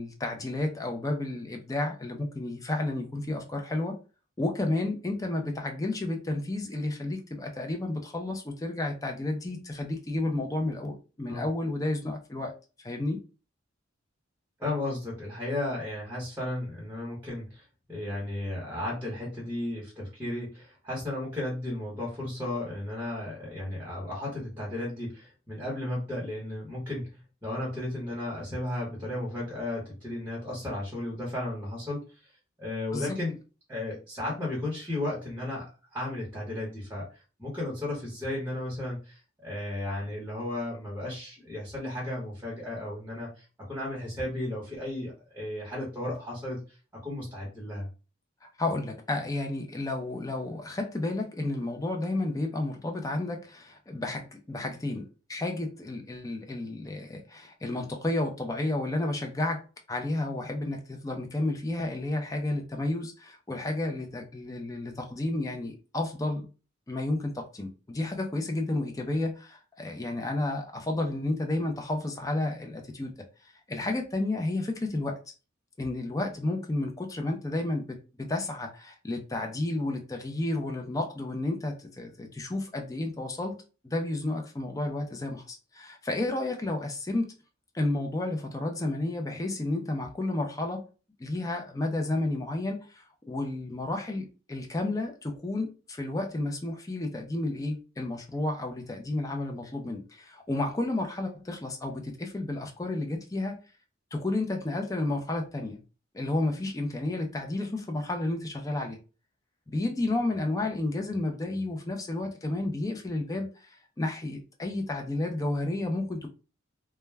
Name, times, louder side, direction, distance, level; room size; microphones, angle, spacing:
voice 1, 0.0-4.0 4.4-12.5 12.8-13.2 32.9-33.2 48.4-66.5 66.9-73.1 73.7-75.2 75.8-87.3 87.7-90.9 91.2-103.6 104.1-105.8 106.1-109.0 109.7-116.3, left 2 dB, 15° left, 0.4 m, -31 dB
voice 2, 14.6-17.6 17.9-27.1 27.4-32.0 32.6-33.4 33.7-37.1 37.4-46.6 47.0-47.9, left 1 dB, 10° right, 0.9 m, -34 dB
2.2 x 2.1 x 3.2 m
head